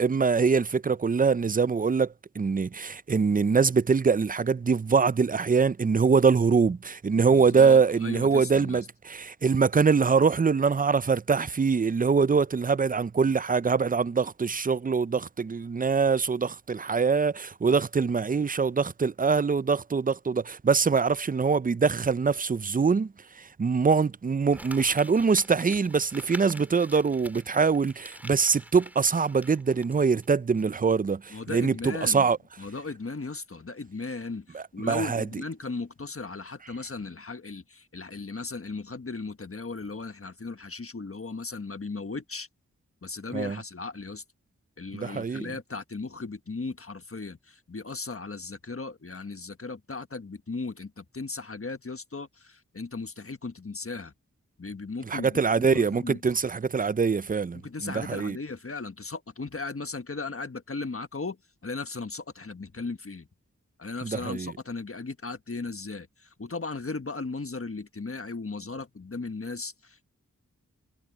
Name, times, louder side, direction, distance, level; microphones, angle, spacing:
voice 1, 0.0-32.4 34.5-35.2 43.3-43.6 44.9-45.5 55.1-58.4 64.0-64.5, right 5 dB, 30° right, 0.4 m, -24 dB
voice 2, 7.3-8.9 31.3-32.3 32.6-42.5 43.0-44.2 44.8-54.1 54.6-56.4 57.5-61.4 61.6-63.3 63.8-70.0, left 3 dB, 45° left, 1.5 m, -37 dB
Crumpling crinkling, 24.5-30.3 30.6-30.7, equal, 5° right, 3.5 m, -46 dB
wide cardioid pair, 45°, 31 cm